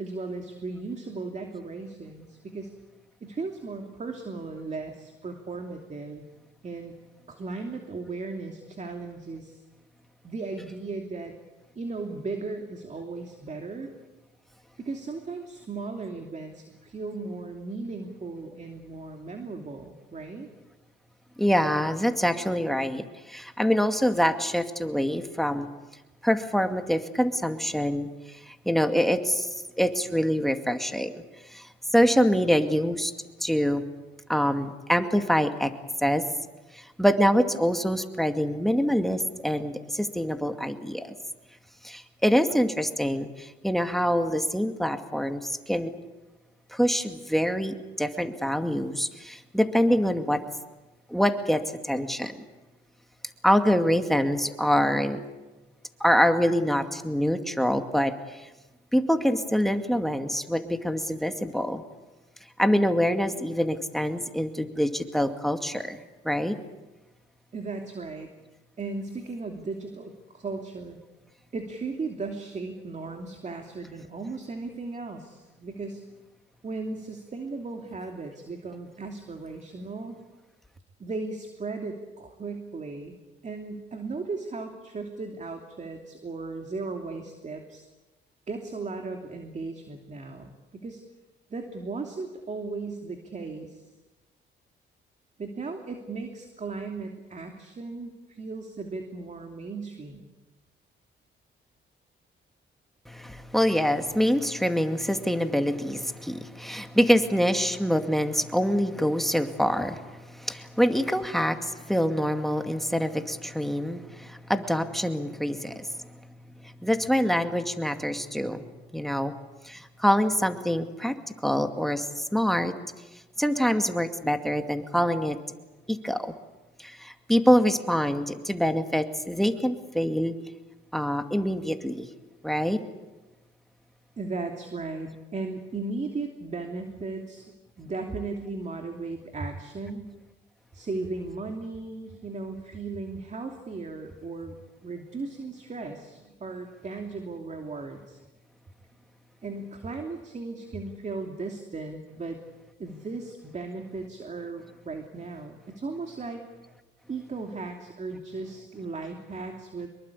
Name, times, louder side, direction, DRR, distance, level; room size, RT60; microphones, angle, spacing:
voice 1, 0.0-2.7 3.2-6.2 6.6-6.9 7.3-9.6 10.2-11.3 11.7-13.9 14.8-20.5 67.5-68.3 68.8-71.0 71.5-76.0 76.6-80.2 81.0-83.2 83.4-87.9 88.5-91.0 91.5-93.9 95.4-100.3 134.2-137.4 137.8-140.1 140.7-144.6 144.8-148.2 149.4-152.4 152.8-156.4 157.1-159.9, right 3 dB, 35° right, 4 dB, 2.9 m, -36 dB
voice 2, 21.4-25.7 26.2-28.1 28.5-29.5 29.8-31.1 31.5-31.6 31.9-33.1 33.4-33.8 34.3-35.7 36.0-36.2 37.0-41.1 41.8-45.9 46.7-50.4 51.1-52.4 53.4-55.2 56.0-58.1 58.9-61.8 62.6-66.0 66.2-66.6 103.1-115.9 116.6-118.6 118.9-119.3 119.6-121.2 121.4-122.7 123.4-125.4 125.9-126.3 126.8-130.3 130.9-132.1 132.4-132.8, equal, ahead, 7 dB, 2.2 m, -25 dB
25.0 x 22.5 x 8.5 m, 1.1 s
cardioid pair, 90°, 20 cm